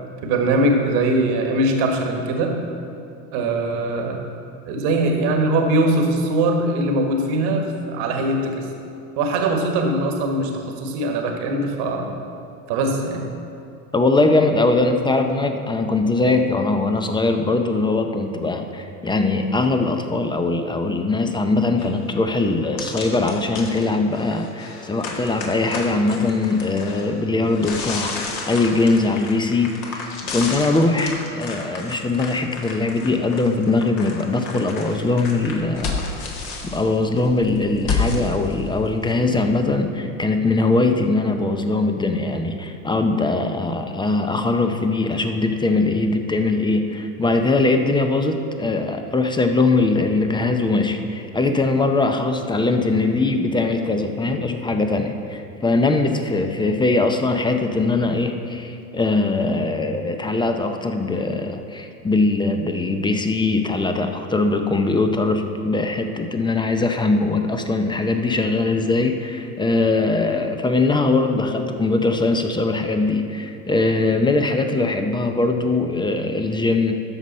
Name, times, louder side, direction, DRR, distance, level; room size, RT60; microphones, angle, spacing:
voice 1, 0.2-2.5 3.3-4.2 4.7-8.6 9.2-12.1 12.7-13.2, right 2 dB, 60° right, 2 dB, 1.5 m, -21 dB
voice 2, 13.9-30.0 30.3-36.0 36.6-77.0, left 3 dB, 10° left, 6 dB, 0.6 m, -21 dB
sound 1, 21.8-21.9 22.4-22.5 22.8-39.6, left 4 dB, 55° left, 1.8 m, -31 dB
13.0 x 5.3 x 4.2 m, 2.6 s
hypercardioid pair, 90°, 45 cm